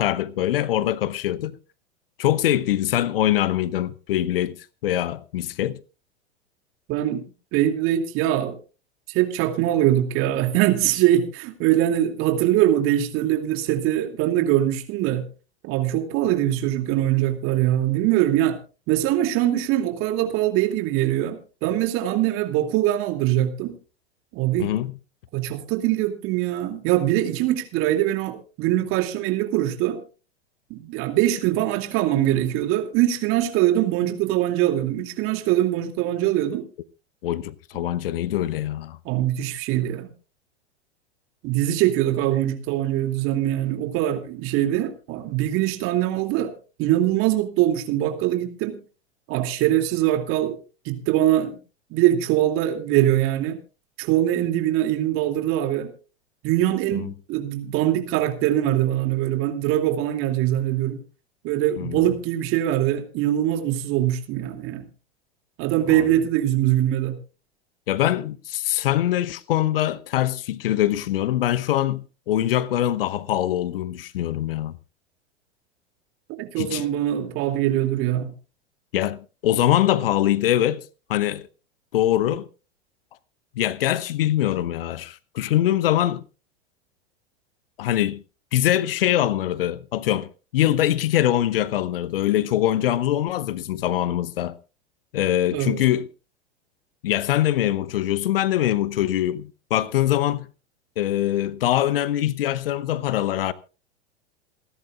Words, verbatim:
tutardık böyle. Orada kapışırdık. Çok zevkliydi. Sen oynar mıydın Beyblade veya misket? Ben Beyblade ya hep çakma alıyorduk ya. Yani şey öyle hani hatırlıyorum o değiştirilebilir seti ben de görmüştüm de. Abi çok pahalıydı biz çocukken oyuncaklar ya. Bilmiyorum ya. Mesela ama şu an düşünüyorum o kadar da pahalı değil gibi geliyor. Ben mesela anneme Bakugan aldıracaktım. Hı Abi hı. kaç hafta dil döktüm ya. Ya bir de iki buçuk liraydı. Ben o günlük harçlığım elli kuruştu. Ya beş gün falan aç kalmam gerekiyordu. Üç gün aç kalıyordum boncuklu tabanca alıyordum. Üç gün aç kalıyordum boncuklu tabanca alıyordum. Boncuklu tabanca neydi öyle ya? Ama müthiş bir şeydi ya. Dizi çekiyorduk abi boncuk tabancayla düzenli yani. O kadar şeydi. Bir gün işte annem aldı. İnanılmaz mutlu olmuştum. Bakkala gittim. Abi şerefsiz bakkal gitti bana bir de bir çuvalda veriyor yani. Çuvalın en dibine elini daldırdı abi. Dünyanın en Hı dandik karakterini verdi bana hani böyle. Ben Drago falan gelecek zannediyorum. Böyle hı. balık gibi bir şey verdi. İnanılmaz mutsuz olmuştum yani. yani. Adam Abi. Beyblade'e de yüzümüz gülmedi. Ya ben seninle şu konuda ters fikirde düşünüyorum. Ben şu an oyuncakların daha pahalı olduğunu düşünüyorum ya. Belki o zaman Hiç bana pahalı geliyordur ya. ya o zaman da pahalıydı, evet. Hani doğru. Ya gerçi bilmiyorum ya. Düşündüğüm zaman hani bize bir şey alınırdı. Atıyorum. Yılda iki kere oyuncak alınırdı. Öyle çok oyuncağımız olmazdı bizim zamanımızda. Ee, Evet. çünkü ya sen de memur çocuğusun, ben de memur çocuğuyum. Baktığın zaman e, daha önemli ihtiyaçlarımıza paralar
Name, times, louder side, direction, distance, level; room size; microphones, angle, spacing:
voice 1, 0.0-1.6 2.2-5.8 24.6-24.9 37.2-39.0 56.9-57.1 61.8-62.1 65.9-66.1 67.9-74.7 76.6-76.9 78.9-80.8 81.1-81.5 81.9-82.5 83.6-86.2 87.8-88.2 88.5-94.6 95.1-96.1 97.0-100.5 101.0-103.5, left 13 dB, 60° left, 0.8 m, -23 dB
voice 2, 6.9-7.2 7.5-8.6 9.1-15.2 15.6-18.6 18.9-23.8 24.3-24.7 25.3-30.0 30.7-36.7 39.0-40.1 41.4-46.5 46.8-48.8 49.3-50.5 50.9-51.6 51.9-53.6 54.0-55.9 56.4-61.0 61.4-64.8 65.6-67.2 76.4-78.3 95.5-95.8, right 13 dB, 40° right, 2.5 m, -22 dB
28.0 x 11.0 x 2.4 m
figure-of-eight pair, 90°, 33 cm